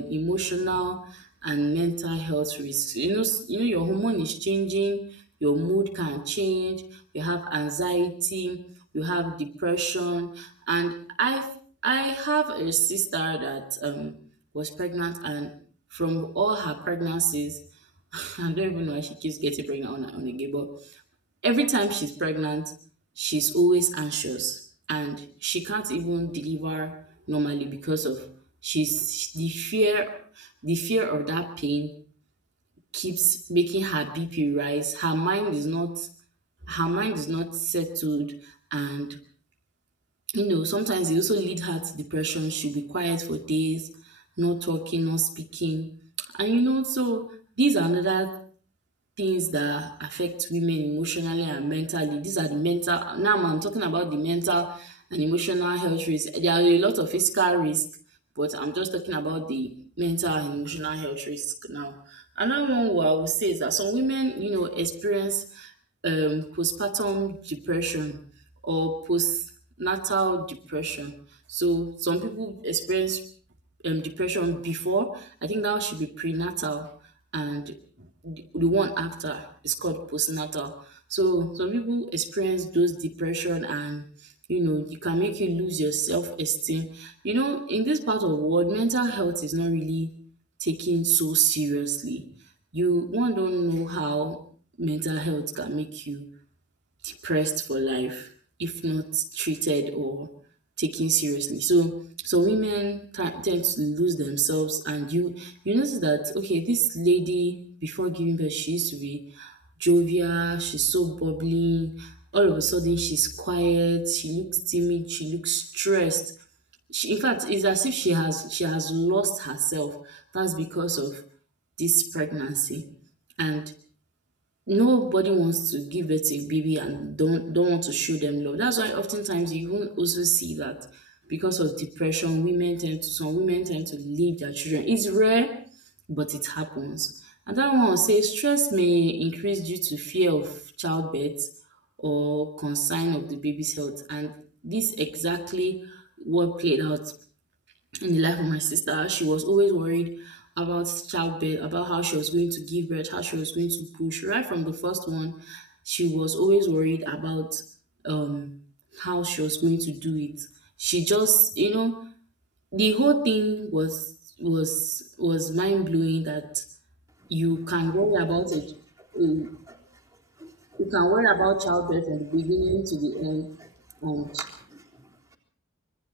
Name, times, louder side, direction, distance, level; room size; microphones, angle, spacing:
voice 1, 0.0-8.6 8.9-11.5 11.8-14.2 14.5-15.5 15.9-17.6 18.1-20.7 21.4-22.7 23.2-24.6 24.9-27.0 27.3-28.2 28.6-31.9 32.9-36.1 36.7-39.2 40.3-45.9 46.2-48.4 49.2-57.8 58.4-65.7 66.0-68.2 68.6-69.4 69.8-71.1 71.5-73.2 73.8-76.9 77.3-77.7 78.2-84.0 84.5-90.1 90.6-92.2 92.7-94.4 94.8-96.3 97.0-98.3 98.6-100.3 100.8-116.3 116.9-121.2 121.8-122.8 123.4-123.6 124.7-131.0 131.3-135.5 136.1-137.1 137.5-141.5 142.0-144.3 144.6-147.0 147.9-157.6 158.0-158.5 158.9-160.5 160.8-162.0 162.7-164.1 164.4-166.6 167.3-168.7 169.1-169.5 170.8-173.5 174.0-174.4, right 2 dB, 60° right, 2.2 m, -26 dB
voice 2, 170.4-170.8 173.6-173.7 174.3-175.4, right 2 dB, 15° right, 3.7 m, -44 dB
26.0 x 23.5 x 4.3 m
head